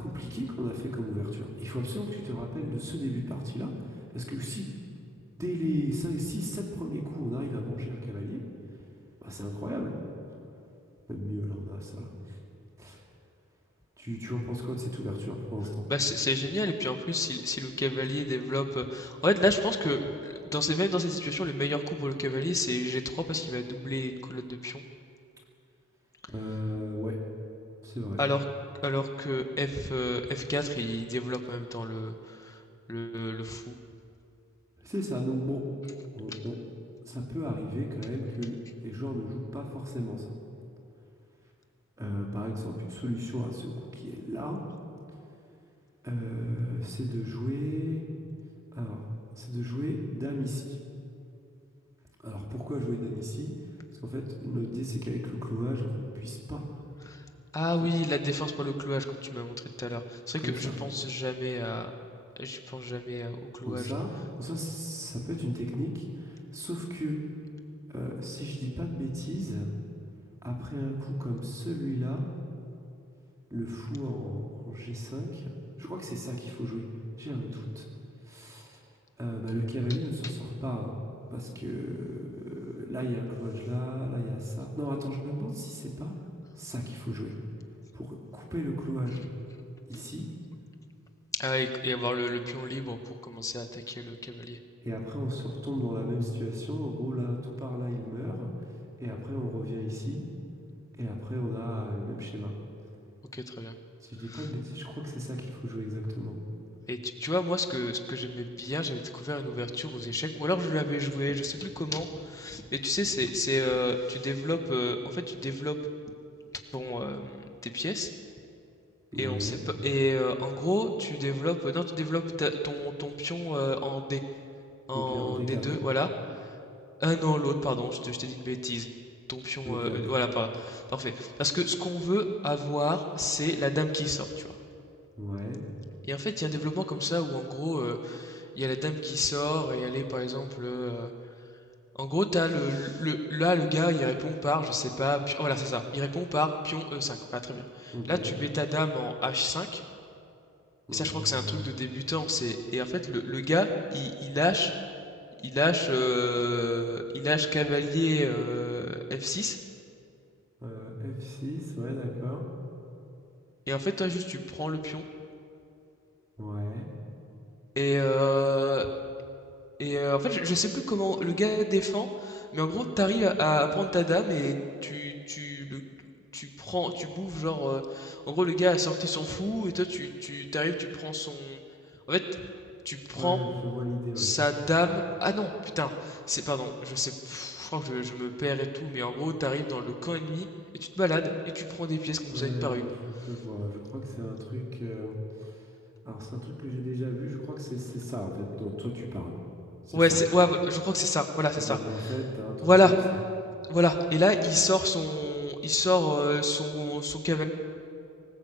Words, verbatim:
compliqué qu'on a fait comme ouverture. Il faut absolument que tu te rappelles de ce début de partie-là, parce que si dès les cinq, six, sept premiers coups, on arrive à manger un cavalier, bah c'est incroyable. Même mieux, là, on a ça. Tu, tu en penses quoi de cette ouverture pour l'instant? Bah c'est génial, et puis en plus, si, si le cavalier développe... En fait, là, je pense que dans ces, même dans cette situation, le meilleur coup pour le cavalier, c'est G trois, parce qu'il va doubler une colonne de pions. Euh... Ouais, c'est vrai. Alors, alors que F, euh, F quatre, il développe en même temps le, le, le fou. C'est ça, donc bon, bon, ça peut arriver quand même que les joueurs ne jouent pas forcément ça. Euh, par exemple, une solution à ce coup qui est là, euh, c'est de jouer... Alors, c'est de jouer dame ici. Alors, pourquoi jouer dame ici? Parce qu'en fait, l'idée, c'est qu'avec le clouage, on ne puisse pas... Ah oui, la défense par le clouage, comme tu m'as montré tout à l'heure. C'est vrai que je pense jamais à... Je pense jamais au clouage. Ça, ça, ça peut être une technique, sauf que, euh, si je dis pas de bêtises, après un coup comme celui-là, le fou en, en G cinq, je crois que c'est ça qu'il faut jouer. J'ai un doute. Euh, bah, le cavalier ne s'en sort pas, parce que euh, là il y a un clouage là, là il y a ça. Non, attends, je me demande si c'est pas ça qu'il faut jouer. Pour couper le clouage ici. Ah, et avoir le, le pion libre pour commencer à attaquer le cavalier. Et après on se retombe dans la même situation, en gros là, tout par là il meurt, et après on revient ici, et après on a le même schéma. Ok, très bien. Si je dis pas de bêtises, je crois que c'est ça qu'il faut jouer exactement. Et tu, tu vois, moi ce que, ce que j'aimais bien, j'avais découvert une ouverture aux échecs, ou alors je l'avais joué, je sais plus comment, et tu sais, c'est, euh, tu développes, euh, en fait tu développes ton, euh, tes pièces, et on sait pas. Et euh, en gros, tu développes, non, tu développes ta, ton, ton pion euh, en D, en D deux, voilà. Ah non, l'autre, pardon, je te, je t'ai dit une bêtise. Ton pion, euh, voilà, pas, parfait. Parce que ce qu'on veut avoir, c'est la dame qui sort, tu vois. Ouais. Et en fait, il y a un développement comme ça où en gros, il euh, y a la dame qui sort et elle est par exemple. Euh, en gros, t'as le, le, là, le gars, il répond par, je sais pas, pion, voilà, c'est ça. Il répond par pion E cinq. Ah, très bien. Okay. Là, tu mets ta dame en H cinq. Et ça, je crois que c'est un truc de débutant. Et en fait, le, le gars, il, il lâche, il lâche, euh, il lâche cavalier euh, F six. Euh, F six, ouais, d'accord. Et en fait, toi, juste, tu prends le pion. Ouais. Et, euh, et euh, en fait, je, je sais plus comment le gars défend, mais en gros, tu arrives à, à prendre ta dame et tu, tu, le, tu prends, tu bouffes genre. Euh, en gros, le gars a sorti son fou et toi, tu, tu arrives, tu prends son. En fait, tu prends ouais, l'idée, ouais. sa dame. Ah non, putain, c'est pardon, je sais, je crois que je, je me perds et tout, mais en gros, tu arrives dans le camp ennemi et tu te balades et tu prends des pièces comme ça une par une. Je, je crois que c'est un truc. Euh... Alors c'est un truc que j'ai déjà vu, je crois que c'est ça en fait, dont toi tu parles. Ouais, c'est, ouais, je crois que c'est ça, voilà, c'est ça. En fait, voilà, voilà. Et là, il sort son, il sort euh, son, son cavalier.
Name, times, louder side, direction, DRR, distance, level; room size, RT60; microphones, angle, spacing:
voice 1, 0.0-4.7 5.4-8.4 9.2-9.9 11.1-12.4 12.8-13.0 14.0-15.9 26.3-27.2 27.8-28.2 34.8-35.6 36.1-36.6 37.1-38.6 38.8-40.3 42.0-44.6 46.0-48.0 48.7-49.1 49.4-50.8 52.2-53.5 54.0-56.6 60.4-60.8 63.6-64.1 64.4-67.2 67.9-69.7 70.4-72.3 73.5-75.5 75.8-76.9 77.2-77.9 78.2-78.8 79.2-80.9 81.3-86.1 86.5-87.3 87.9-89.2 89.9-90.2 94.8-98.5 99.0-100.2 101.0-102.5 104.0-106.4 119.1-119.6 124.9-125.6 129.6-130.0 135.2-135.6 147.9-148.3 150.9-151.8 160.6-162.4 166.4-166.9 183.1-184.3 192.3-192.9 193.2-195.7 196.0-199.3 199.9-200.2 201.6-203.0, equal, 15° right, -1 dB, 2.6 m, -34 dB
voice 2, 15.9-24.8 28.2-28.4 28.8-32.6 32.9-33.7 57.1-57.2 57.5-61.9 62.4-63.9 91.4-94.6 103.3-103.7 104.3-104.5 106.9-115.8 116.7-118.1 119.2-124.2 124.9-126.1 126.4-126.5 127.0-128.9 129.3-134.5 136.1-141.1 142.0-149.8 150.9-154.7 155.4-159.6 163.7-165.0 167.8-168.9 169.8-174.6 174.8-175.8 176.3-181.6 182.1-182.2 182.8-183.4 184.2-190.5 190.8-192.9 193.1-193.3 199.9-202.1 202.6-202.9 203.6-207.4, left 1 dB, 15° left, 6 dB, 1.3 m, -29 dB
25.5 x 19.5 x 8.3 m, 2.7 s
head